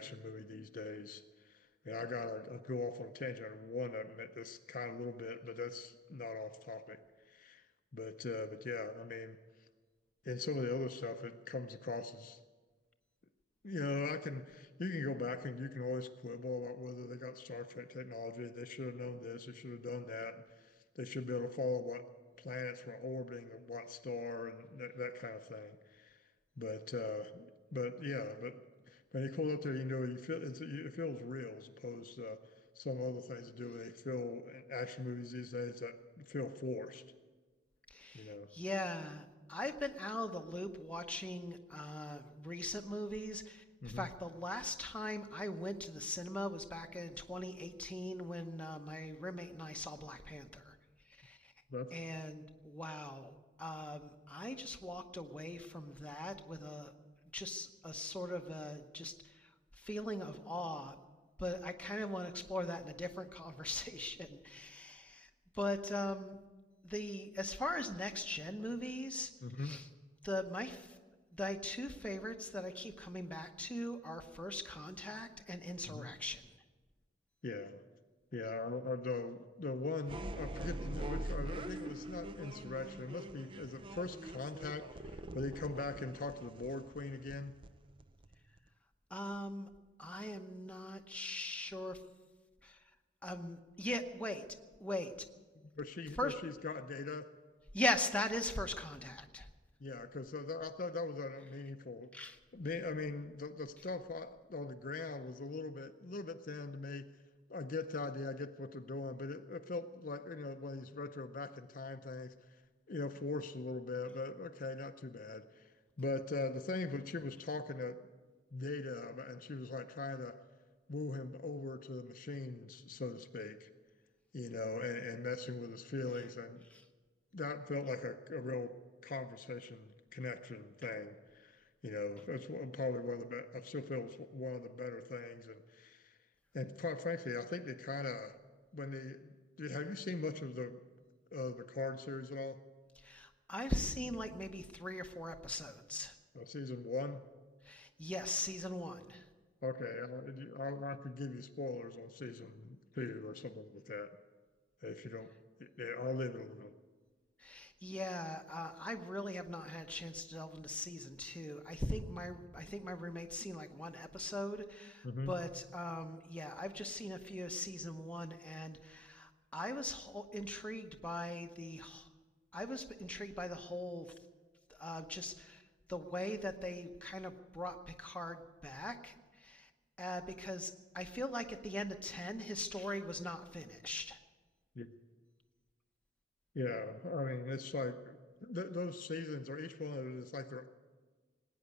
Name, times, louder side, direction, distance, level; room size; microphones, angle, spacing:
voice 1, 0.0-7.0 7.3-7.6 7.9-9.4 10.2-12.4 13.6-22.1 22.4-26.2 26.6-27.5 27.7-37.0 38.1-38.5 43.8-44.1 51.7-51.9 69.4-69.8 75.9-76.1 77.4-77.8 78.3-87.5 95.8-97.3 99.8-102.2 102.5-107.1 107.5-112.3 112.9-115.7 116.0-118.0 118.5-120.4 120.9-123.7 124.3-126.7 127.3-128.7 129.0-136.2 136.5-138.4 138.7-139.3 139.6-140.8 141.3-142.6 146.3-147.2 149.6-154.2 154.8-155.3 155.6-156.7 165.0-165.4 184.8-184.9 186.5-190.7, left 3 dB, 50° left, 0.6 m, -41 dB
voice 2, 37.9-50.8 51.1-51.5 51.9-53.3 53.6-56.9 57.3-61.0 61.4-66.4 66.8-69.3 69.6-69.9 70.2-71.0 71.3-76.5 89.1-89.7 90.0-92.0 92.6-92.8 93.2-94.4 94.8-95.1 96.2-96.4 97.7-99.5 102.1-102.4 126.7-126.8 143.0-146.2 147.6-149.3 157.4-172.1 172.5-174.1 174.7-175.6 175.9-179.7 180.0-184.2, left 1 dB, 10° left, 0.9 m, -41 dB
sound 1, 80.0-88.7, right 1 dB, 30° right, 0.5 m, -44 dB
19.0 x 9.4 x 8.2 m
head